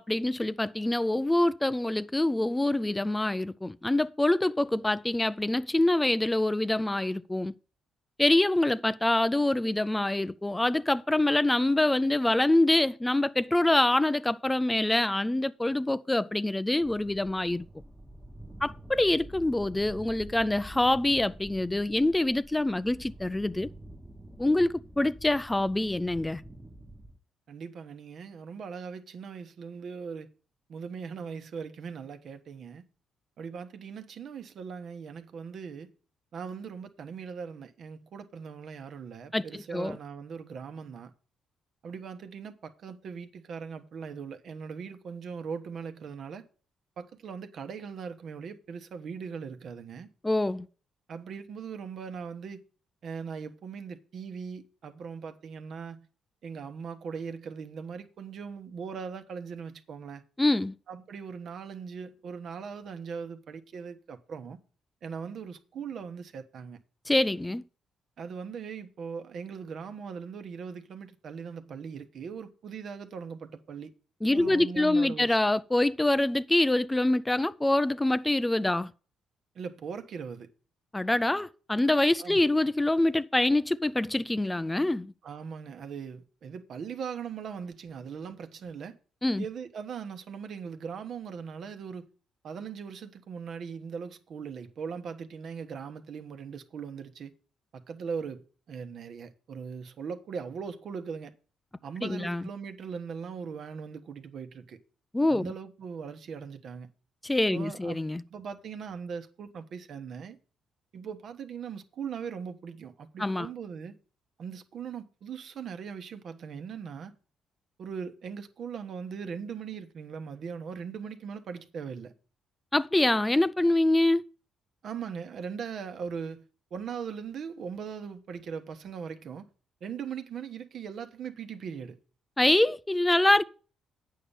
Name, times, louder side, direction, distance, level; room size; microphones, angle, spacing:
voice 1, 0.0-7.5 8.2-17.6 18.6-23.7 24.4-26.4 39.3-40.0 50.2-50.7 60.4-60.7 67.1-67.6 74.2-78.9 80.9-85.1 89.2-89.4 102.0-102.4 105.1-105.5 107.2-108.2 113.2-113.5 122.7-124.2 132.4-133.4, left 1 dB, 10° left, 0.3 m, -25 dB
sound 1, 16.8-27.2, right 1 dB, 5° right, 1.1 m, -48 dB
voice 2, 27.5-30.3 30.7-32.8 33.4-35.9 36.3-41.1 41.8-46.4 47.0-50.1 51.1-52.6 53.0-56.1 56.4-60.2 60.9-64.6 65.0-66.8 68.2-73.9 74.3-75.4 79.5-80.5 82.2-82.4 85.2-88.9 89.4-92.1 92.4-97.3 97.7-101.3 101.8-104.8 105.3-106.9 107.5-108.0 108.3-110.4 110.9-114.0 114.4-117.1 117.8-122.1 124.8-126.4 126.7-129.5 129.8-132.0, right 6 dB, 60° right, 1.1 m, -40 dB
8.4 x 5.6 x 6.8 m
cardioid pair, 90°, 0 cm